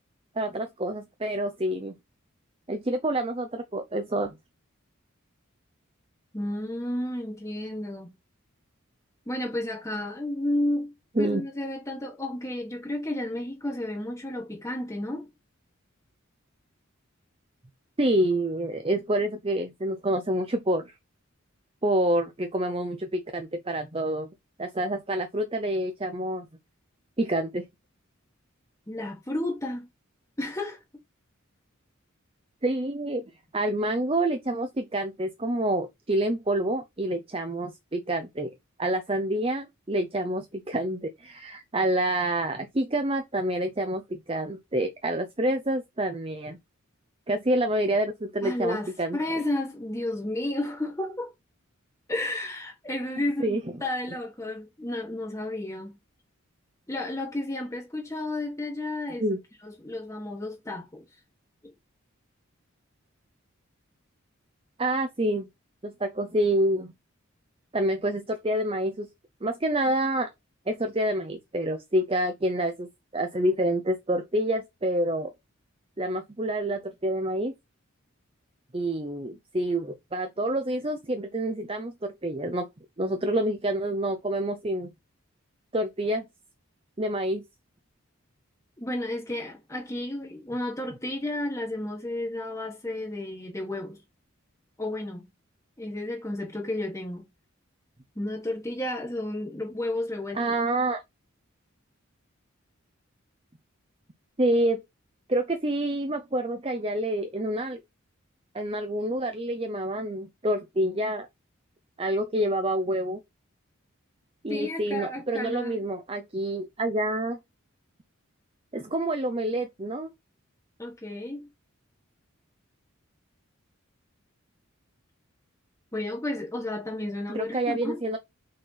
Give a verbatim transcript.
para otras cosas, pero sí, el chile poblano es otra cosa, es otro. Ah, entiendo. Bueno, pues acá mm, pues Mm. no se ve tanto, aunque yo creo que allá en México se ve mucho lo picante, ¿no? Sí, es por eso que se nos conoce mucho por, porque comemos mucho picante para todo. Hasta, hasta la fruta le echamos picante. La fruta. Sí, al mango le echamos picante, es como chile en polvo y le echamos picante. A la sandía le echamos picante. A la jícama también le echamos picante. A las fresas también. Casi a la mayoría de las frutas le A echamos las picante. fresas, Dios mío. Eso sí Sí. está de locos. No, no sabía. Lo, lo que siempre he escuchado desde allá es que los, los famosos tacos. Ah, sí, los tacos sí. También pues es tortilla de maíz. us- Más que nada es tortilla de maíz, pero sí cada quien a veces hace diferentes tortillas, pero la más popular es la tortilla de maíz. Y sí, para todos los guisos siempre te necesitamos tortillas. No, nosotros los mexicanos no comemos sin tortillas de maíz. Bueno, es que aquí una tortilla la hacemos es a base de, de huevos. O bueno, ese es el concepto que yo tengo. Una tortilla son huevos revueltos. Ah, sí, creo que sí me acuerdo que allá le, en una, en algún lugar le llamaban tortilla algo que llevaba huevo. Sí, Y sí, acá, no, pero no es lo acá. mismo. Aquí, allá, es como el omelette, ¿no? Ok. Bueno, pues, o sea, también suena muy Creo que allá rico, viene ¿no? siendo.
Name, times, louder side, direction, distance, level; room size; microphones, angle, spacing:
voice 1, 0.4-1.9 2.7-4.3 11.2-11.4 18.0-20.9 21.8-24.3 24.6-26.5 27.2-27.6 32.6-33.2 33.5-38.5 38.8-46.6 47.3-49.2 53.4-53.6 59.2-59.4 64.8-65.5 65.8-66.9 67.7-69.1 69.4-70.3 70.7-75.3 76.0-77.5 78.7-82.7 83.0-84.9 85.7-86.3 87.0-87.4 100.3-101.0 104.4-104.8 105.3-107.8 108.5-111.3 112.0-113.2 114.4-117.4 118.7-120.1 127.3-128.2, right 1 dB, 25° right, 0.7 m, -27 dB
voice 2, 6.3-8.1 9.3-15.3 28.9-29.9 30.4-30.8 48.4-51.3 52.1-56.0 56.9-59.4 59.6-61.0 61.6-61.7 88.8-94.0 94.8-95.3 95.8-97.3 98.1-100.5 114.5-115.8 120.8-121.5 125.9-128.0, left 1 dB, 15° left, 1.4 m, -32 dB
6.3 x 4.4 x 4.0 m
head